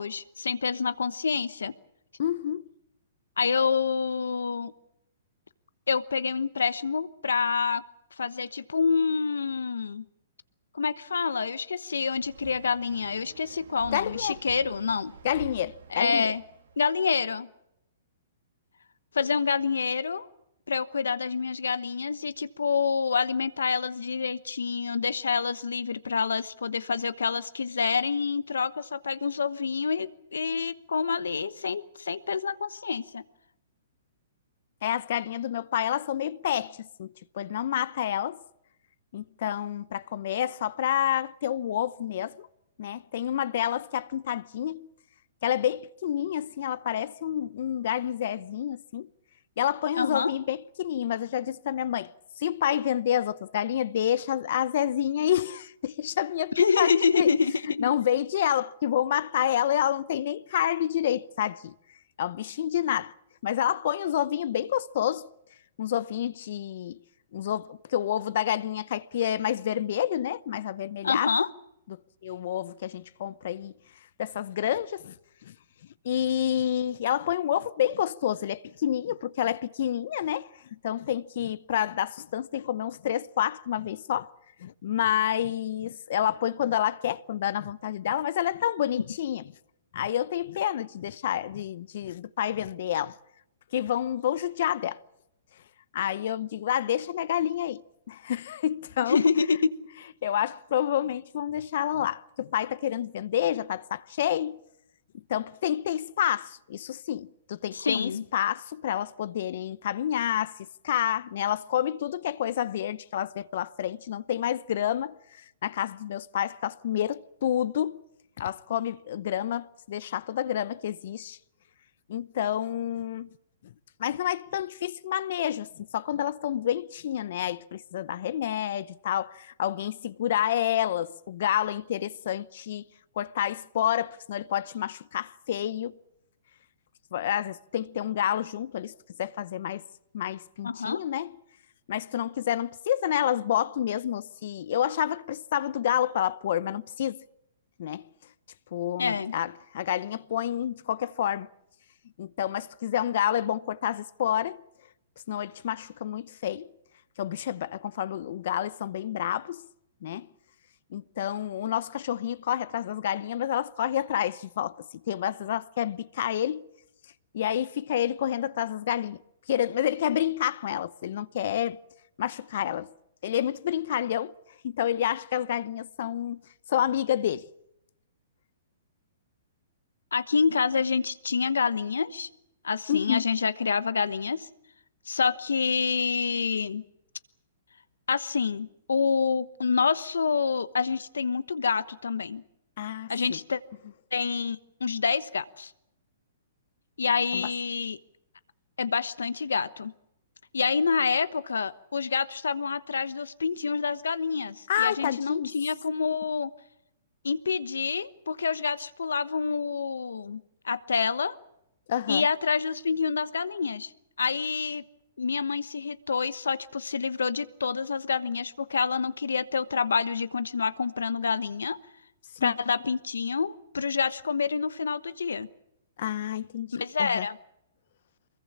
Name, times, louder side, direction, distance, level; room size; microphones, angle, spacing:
voice 1, 0.0-1.7 3.4-4.7 5.9-7.8 8.2-10.0 10.7-15.1 15.9-16.4 16.8-17.5 19.1-20.3 20.7-33.2 49.9-50.3 56.6-57.9 71.0-71.5 99.1-99.9 107.7-108.2 140.6-141.0 149.0-149.3 180.1-182.3 182.6-184.5 185.1-186.8 188.1-192.4 193.1-193.6 194.1-195.7 197.0-198.0 198.8-199.9 200.5-206.5 207.2-210.4 210.6-211.4 212.1-213.9 214.2-214.8 215.2-221.8 222.4-225.5 226.7-227.4, left 5 dB, 90° left, 1.1 m, -27 dB
voice 2, 2.2-2.6 13.9-14.4 15.2-16.3 34.8-38.4 39.1-42.5 42.8-44.9 45.4-49.1 49.6-52.1 52.4-57.3 57.7-61.7 62.2-63.1 63.4-65.3 65.8-67.0 67.3-71.4 71.9-73.7 74.2-75.1 75.4-75.5 76.0-84.3 84.6-89.4 89.9-93.2 93.7-95.0 95.9-99.3 100.2-104.6 105.3-110.5 110.8-118.0 118.4-121.4 122.1-123.3 123.6-123.7 124.0-132.8 133.2-135.9 137.1-138.9 139.2-139.8 140.1-141.3 141.9-147.2 147.8-148.0 148.7-151.5 152.2-154.6 155.3-156.7 157.2-159.7 160.0-160.3 160.9-166.7 167.3-169.2 169.5-171.8 172.2-172.9 173.2-174.3 174.6-176.4 176.7-177.4 182.9-183.2 192.8-193.4 197.3-197.5 204.7-205.5 211.9-212.2 222.4-222.6 226.0-227.3, left 11 dB, 60° left, 0.8 m, -29 dB
sound 1, 12.1-17.0, right 5 dB, 80° right, 2.8 m, -48 dB
24.0 x 22.0 x 7.3 m
hypercardioid pair, 135°, 0 cm